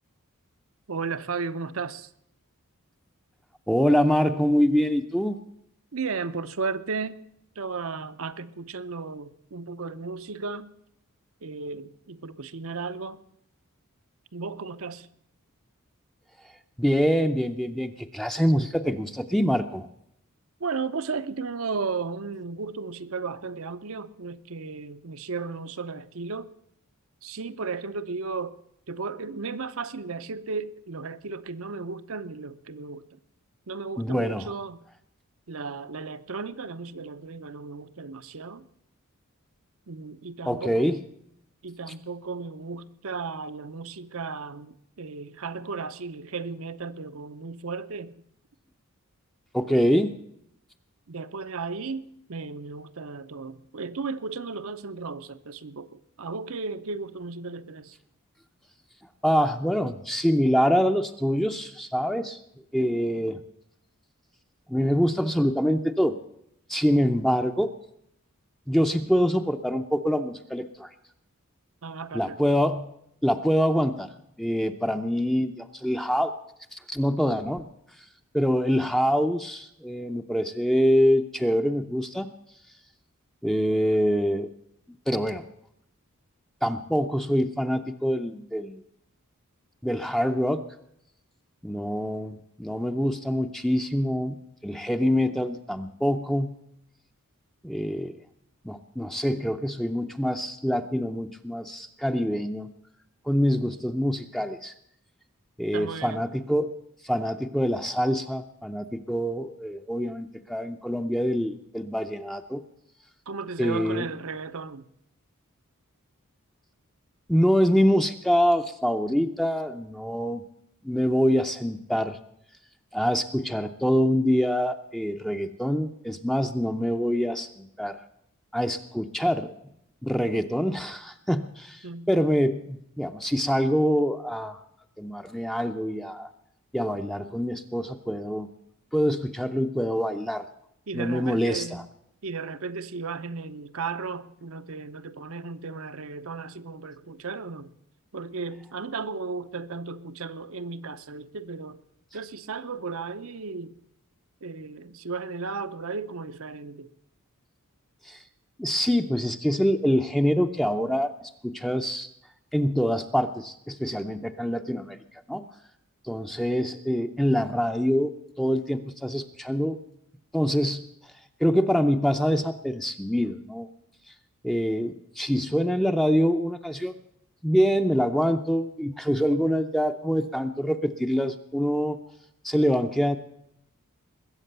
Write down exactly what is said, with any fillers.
Hola Fabio, ¿cómo estás? Hola Marco, muy bien. ¿Y tú? Bien, por suerte. Estaba acá escuchando un poco de música eh, y por cocinar algo. ¿Vos cómo estás? Bien, bien, bien, bien. ¿Qué clase de música te gusta a ti, Marco? Bueno, vos sabés que tengo un gusto musical bastante amplio, no es que me cierro en un solo estilo. Sí, por ejemplo, te digo, te puedo- me es más fácil decirte los estilos que no me gustan de los que me gustan. No me gusta Bueno, mucho la, la electrónica, la música electrónica no me gusta demasiado. Mm, Y ok. tampoco, y tampoco me gusta la música eh, hardcore, así, el heavy metal, pero como muy fuerte. Ok. Después de ahí me, me gusta todo. Estuve escuchando los Guns N' Roses hasta hace un poco. ¿A vos qué, qué gustos musicales tenés? Ah, bueno, similar a los tuyos, ¿sabes? Eh, a mí me gusta absolutamente todo. Sin embargo, yo sí puedo soportar un poco la música electrónica. Ah, La perfecto. puedo, la puedo aguantar. Eh, para mí, digamos, el house, no toda, ¿no? Pero el house eh, me parece chévere, me gusta. Eh, pero bueno, tampoco soy fanático del, del, del hard rock. No, no me gusta muchísimo. El heavy metal tampoco. Eh, no, no sé, creo que soy mucho más latino, mucho más caribeño con mis gustos musicales. Está Eh, muy bien. fanático, fanático de la salsa, fanático, eh, obviamente acá en Colombia, del, del vallenato. ¿Cómo te llevas con el Eh, reggaetón? No es mi música favorita, no me voy a sentar a escuchar todo un día eh, reggaetón, es más, no me voy a sentar a escuchar reggaetón, Mm. pero me, digamos, si salgo a, a tomarme algo y a, y a bailar con mi esposa, puedo, puedo escucharlo y puedo bailar, Y de no me repente, molesta. y de repente si vas en el carro, ¿no te, no te pones un tema de reggaetón así como para escuchar o no? Porque a mí tampoco me gusta tanto escucharlo en mi casa, ¿viste? Pero yo si salgo por ahí, eh, si vas en el auto por ahí es como diferente. Sí, pues es que es el, el género que ahora escuchas en todas partes, especialmente acá en Latinoamérica, ¿no? Entonces, eh, en la radio todo el tiempo estás escuchando, entonces creo que para mí pasa desapercibido, ¿no? Eh, si suena en la radio una canción, bien, me la aguanto, incluso algunas ya como de tanto repetirlas, uno se le van quedando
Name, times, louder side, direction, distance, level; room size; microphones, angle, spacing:
voice 1, 0.9-2.1 5.9-7.2 7.6-10.7 11.4-13.2 14.3-15.1 20.6-26.5 27.2-28.6 28.9-33.0 33.7-34.8 35.5-38.7 39.9-40.8 41.6-48.2 51.1-58.0 71.8-72.4 105.7-106.2 113.3-114.8 131.8-132.1 140.9-141.9 142.2-147.7 148.1-151.8 152.1-153.8 154.4-156.9, right 4 dB, 65° right, 0.8 m, -35 dB
voice 2, 3.7-5.4 16.8-19.9 34.0-34.5 40.5-41.0 49.5-50.1 59.2-62.4 62.7-63.4 64.7-66.1 66.7-67.7 68.7-70.9 72.1-72.9 73.2-74.1 74.4-76.3 76.7-77.7 78.3-82.3 83.4-84.5 85.1-85.4 86.6-88.8 89.8-90.6 91.6-94.4 94.6-96.6 97.6-98.1 98.6-102.7 103.2-104.7 105.6-106.7 107.0-112.6 113.6-114.1 117.3-120.4 120.8-122.2 122.9-128.0 128.5-129.5 130.0-134.6 135.0-136.3 136.7-138.5 138.9-140.5 140.9-141.8 158.1-158.2 158.6-162.1 162.5-165.0 165.3-165.4 166.0-168.1 168.4-169.8 170.3-170.9 171.4-173.7 174.4-177.0 177.4-182.0 182.4-183.2, equal, ahead, 0.6 m, -25 dB
21.0 x 8.3 x 6.7 m
head